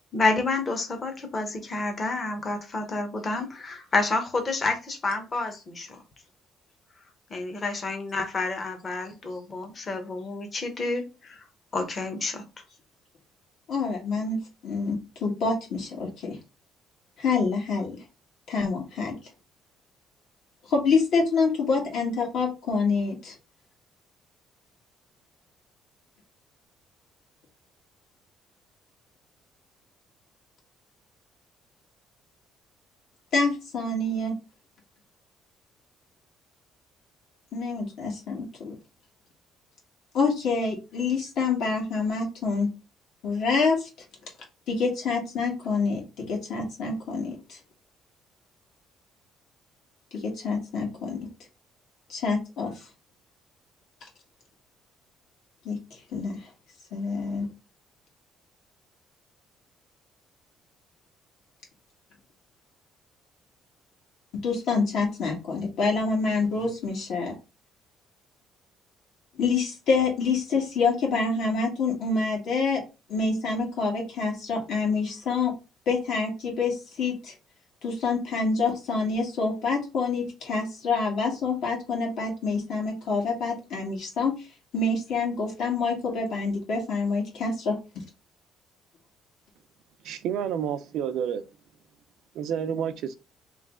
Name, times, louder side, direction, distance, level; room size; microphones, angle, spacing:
voice 1, 0.1-6.0 7.3-11.4 11.7-12.4, left 3 dB, 25° left, 0.8 m, -29 dB
voice 2, 13.7-16.4 17.2-18.0 18.5-19.2 20.7-23.3 33.3-34.3 37.5-38.7 40.1-42.7 43.2-43.9 44.7-47.6 50.1-51.3 52.1-52.8 55.6-55.8 56.1-56.5 56.9-57.5 64.4-67.3 69.4-72.8 73.1-75.5 75.8-77.3 77.8-84.5 84.7-87.8, left 4 dB, 65° left, 1.6 m, -27 dB
voice 3, 90.0-91.4 92.4-93.1, right 8 dB, 70° right, 0.5 m, -29 dB
3.2 x 3.1 x 3.6 m
cardioid pair, 160°, 0 cm